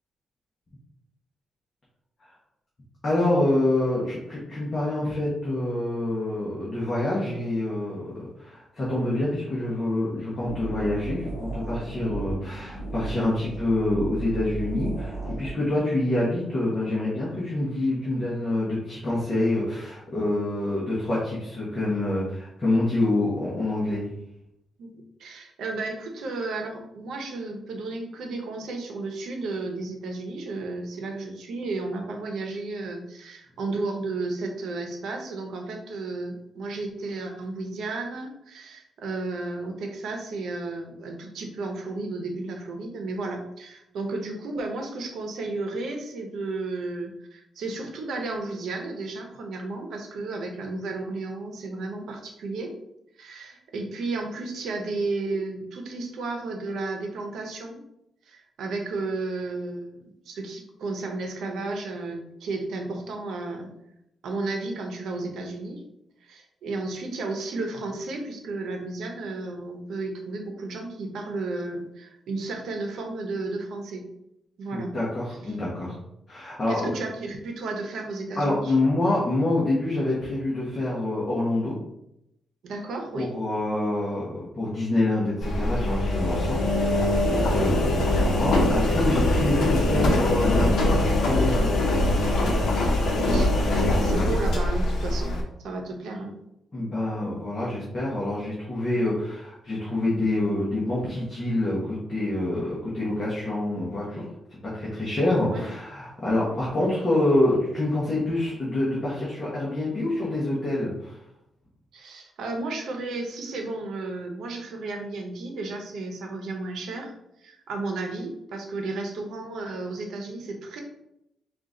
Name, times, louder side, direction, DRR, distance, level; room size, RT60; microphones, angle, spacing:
voice 1, 3.0-24.1 74.7-76.0 76.3-76.9 78.3-81.8 83.1-86.6 86.9-91.7 96.7-104.2 104.6-111.2, left 1 dB, 25° left, -7 dB, 0.9 m, -26 dB
sound 1, 10.4-15.5, right 2 dB, 10° right, 1.0 m, -34 dB
voice 2, 24.8-52.7 53.2-57.8 58.3-63.7 64.2-65.8 66.2-74.1 74.6-74.9 76.7-78.7 82.6-83.3 87.3-87.5 92.9-93.5 94.0-96.3 98.9-99.1 105.4-105.7 111.9-117.1 117.4-120.8, right 3 dB, 70° right, 3 dB, 0.8 m, -33 dB
Engine, 85.4-95.4, left 1 dB, 65° left, 0.9 m, -23 dB
3.8 x 2.4 x 3.8 m, 0.82 s
wide cardioid pair, 165°, 0 cm